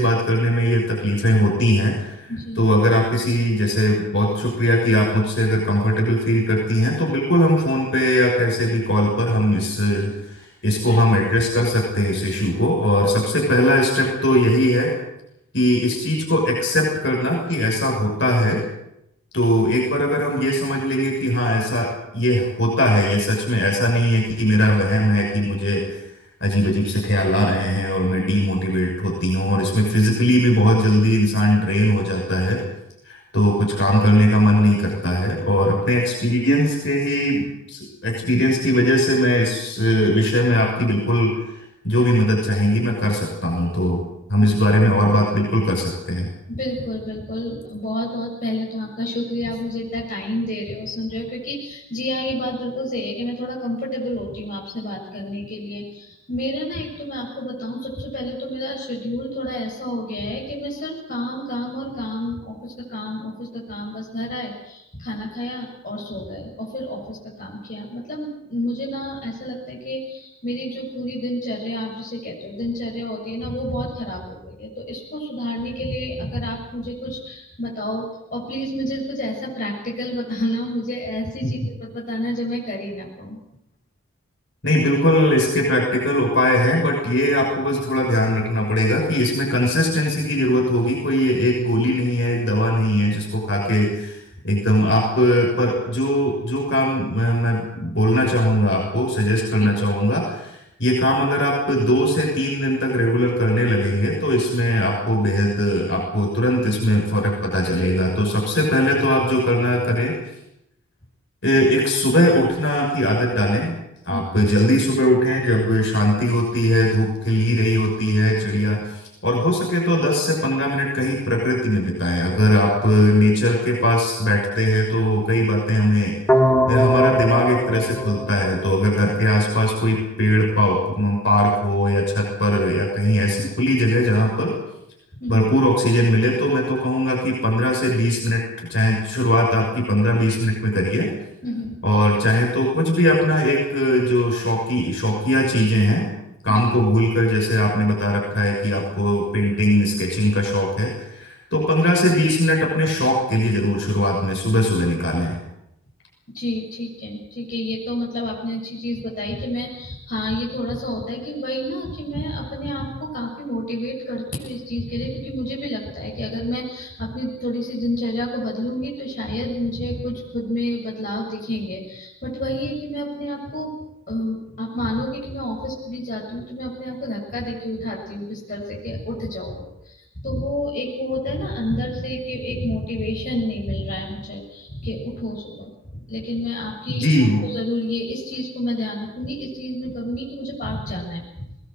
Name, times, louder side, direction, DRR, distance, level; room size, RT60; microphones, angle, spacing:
voice 1, 0.0-14.9 15.5-18.6 19.3-26.1 26.4-32.6 33.1-41.4 41.8-44.0 44.3-46.3 81.4-81.5 84.6-110.1 111.4-113.7 114.1-126.1 126.7-134.6 135.3-141.1 141.8-146.1 146.4-155.4 186.9-187.5, equal, 55° left, -1 dB, 6.5 m, -19 dB
voice 2, 2.3-2.7 10.9-11.0 33.8-33.9 44.6-44.7 46.5-83.4 114.1-114.2 135.2-135.4 141.4-141.8 146.5-146.6 156.3-173.7 174.1-179.6 180.2-185.7 186.1-187.0 187.4-191.5, left 1 dB, 40° left, -2 dB, 7.2 m, -29 dB
sound 1, 126.3-129.3, equal, 10° left, 2.5 m, -21 dB
21.0 x 20.5 x 8.0 m, 0.81 s
head